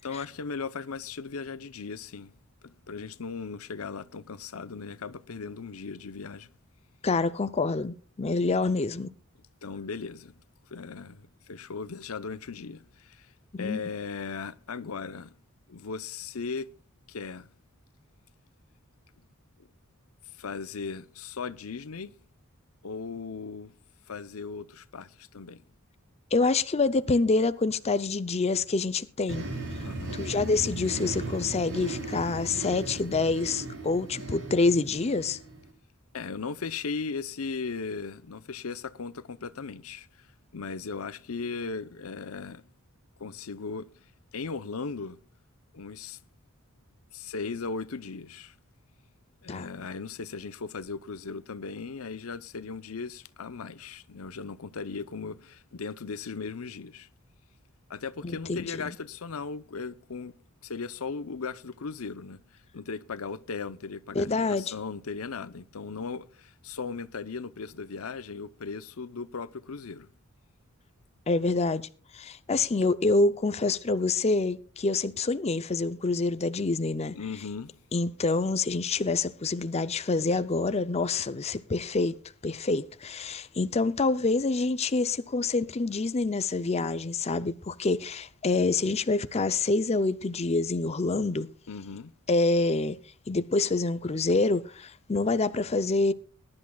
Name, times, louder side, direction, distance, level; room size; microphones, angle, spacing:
voice 1, 0.0-2.4 2.6-6.5 9.6-10.4 10.7-13.3 13.6-15.3 15.7-16.7 17.1-17.5 20.4-22.1 22.8-23.7 24.1-25.6 29.8-30.2 36.1-40.3 40.5-42.6 43.2-44.0 44.3-45.2 45.7-46.2 47.1-48.5 49.4-57.1 57.9-60.3 60.6-70.1 77.1-77.8 91.7-92.1, left 4 dB, 85° left, 0.7 m, -37 dB
voice 2, 7.0-9.1 13.5-13.8 26.3-29.4 30.1-35.4 49.5-49.7 58.2-58.8 64.1-64.7 71.3-71.9 72.1-77.2 77.9-82.1 82.4-91.5 92.3-93.0 93.3-96.1, left 3 dB, 30° left, 0.5 m, -26 dB
sound 1, 29.3-35.7, right 2 dB, 60° right, 4.8 m, -37 dB
21.0 x 10.5 x 2.3 m
head